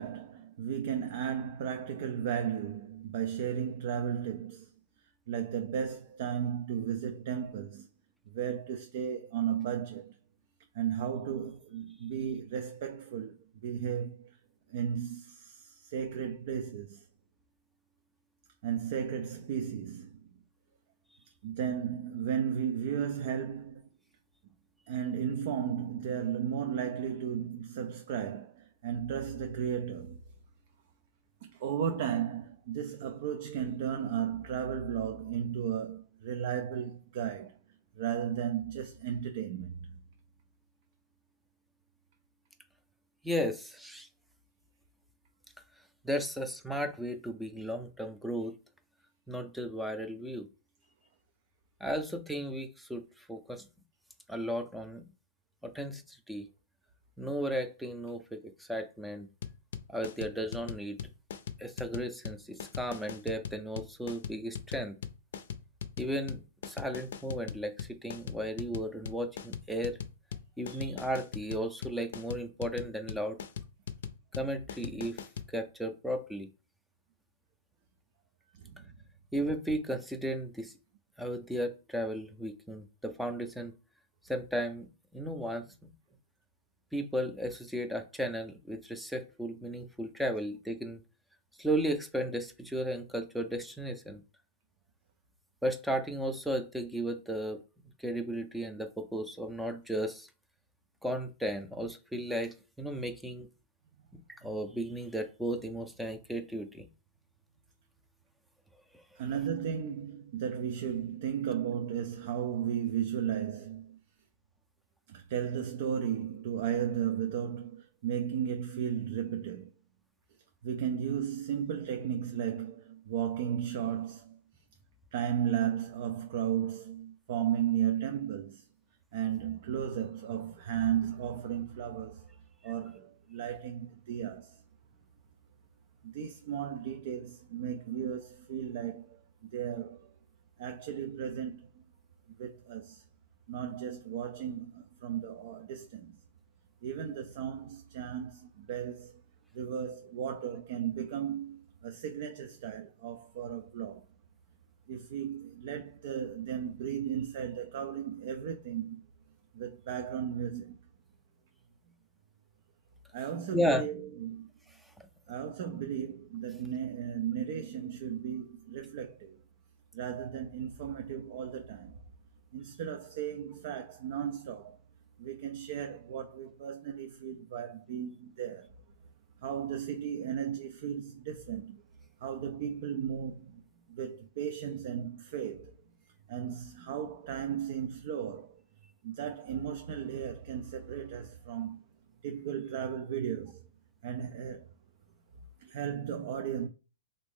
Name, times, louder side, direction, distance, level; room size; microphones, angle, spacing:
voice 1, 0.0-4.7 5.3-7.9 8.3-10.2 10.7-13.4 13.6-14.4 14.7-17.0 18.6-20.3 21.4-23.8 24.9-30.2 31.4-37.6 38.0-40.0 70.7-70.9 78.5-78.9 109.2-114.0 115.1-119.7 120.6-124.4 125.1-128.6 129.1-132.3 132.6-134.6 136.0-140.1 140.6-141.7 142.4-143.0 143.5-146.2 146.8-149.2 149.5-154.0 154.9-159.0 159.5-160.8 163.1-164.5 165.3-169.4 169.9-172.0 172.5-174.8 175.2-178.7 179.4-181.8 182.2-183.6 183.9-185.7 186.3-188.6 189.0-191.8 192.2-193.6 194.0-194.7 195.6-196.7, right 9 dB, 60° right, 0.4 m, -35 dB
voice 2, 43.2-44.1 46.0-48.5 49.3-50.5 51.8-53.7 54.3-55.0 55.6-56.5 57.2-59.3 59.9-61.0 61.6-64.9 66.0-70.0 70.6-73.4 74.4-75.2 75.5-76.5 79.3-80.7 81.2-83.7 84.2-84.9 85.1-85.7 86.9-91.0 91.6-94.2 95.6-97.6 98.0-100.3 101.0-103.5 104.3-106.8 163.5-163.8, equal, ahead, 0.5 m, -35 dB
sound 1, 59.4-75.5, left 7 dB, 75° left, 0.4 m, -40 dB
3.0 x 2.6 x 3.4 m
hypercardioid pair, 140°, 0 cm